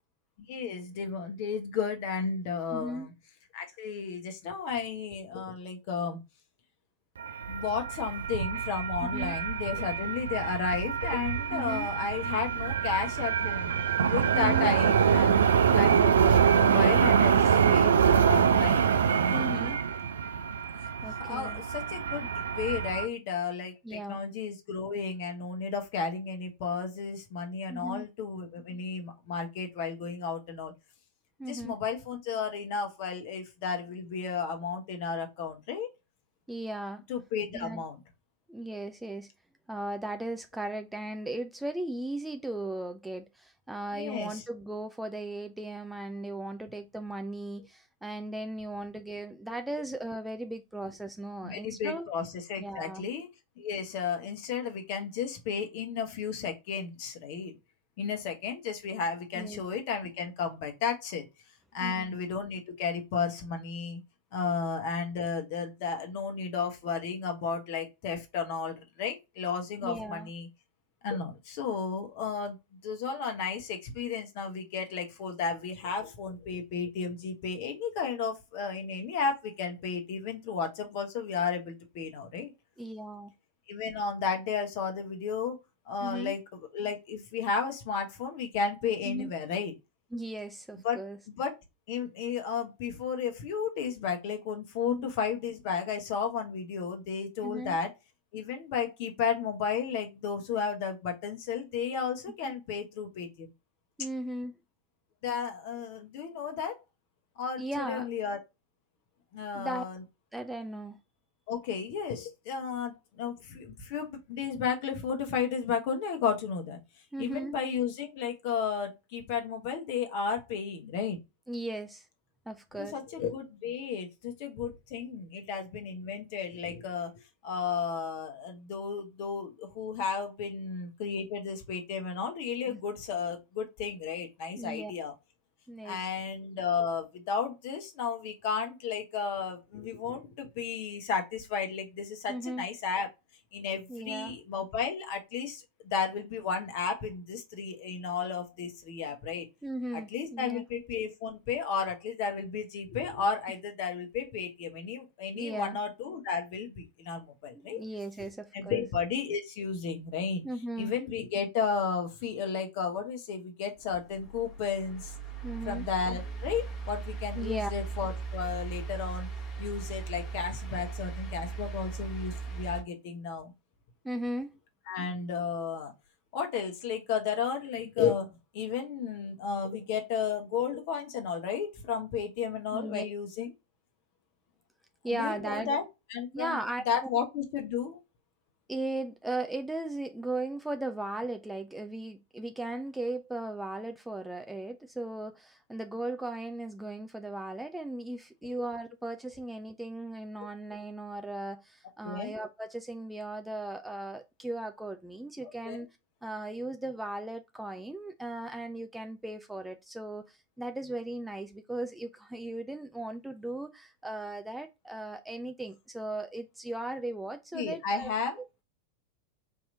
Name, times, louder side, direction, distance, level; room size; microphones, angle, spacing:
voice 1, 0.5-3.1 3.5-6.2 7.5-15.3 15.7-18.9 19.2-19.4 21.1-30.7 31.4-35.9 37.1-38.0 43.9-44.4 51.4-53.3 53.6-57.5 58.0-61.2 61.7-64.0 64.3-70.5 71.0-72.6 72.8-82.5 83.7-85.6 85.9-89.7 90.8-91.0 91.4-91.6 91.9-97.9 98.3-103.5 105.2-106.8 107.4-108.4 109.3-110.0 111.5-116.8 117.2-121.2 122.8-127.1 127.4-135.1 135.8-143.1 143.5-149.5 149.9-157.8 158.5-160.4 160.8-165.1 165.6-169.3 169.6-173.5 174.9-175.9 176.3-183.5 185.1-185.8 186.1-188.0 202.0-202.3 205.6-205.8 217.5-218.4, left 6 dB, 50° left, 1.1 m, -33 dB
voice 2, 2.7-3.1 9.0-9.4 11.5-11.9 14.3-14.7 19.3-19.8 21.0-21.6 23.8-24.2 27.7-28.1 31.4-31.8 36.5-37.0 37.5-37.8 38.5-39.3 39.7-52.0 52.6-53.1 59.3-59.6 61.8-62.1 69.8-70.3 82.8-83.3 86.0-86.4 89.0-89.3 90.1-91.2 94.9-95.1 97.4-97.8 102.4-102.5 104.0-104.5 107.6-108.1 109.5-109.8 110.3-111.0 117.1-117.6 121.5-122.0 122.5-123.0 132.7-132.8 134.6-134.9 135.7-136.1 142.3-142.7 143.9-144.3 149.6-150.6 155.3-155.8 157.5-158.8 160.4-160.9 165.4-165.9 167.4-167.7 174.0-174.6 182.7-183.0 185.0-185.7 186.3-187.1 188.7-205.9 206.2-218.6, right 1 dB, 5° right, 0.4 m, -37 dB
sound 1, 7.2-23.1, right 7 dB, 65° right, 0.3 m, -25 dB
sound 2, 163.8-172.8, right 5 dB, 30° left, 1.3 m, -38 dB
4.7 x 3.0 x 2.6 m
figure-of-eight pair, 90°, 0 cm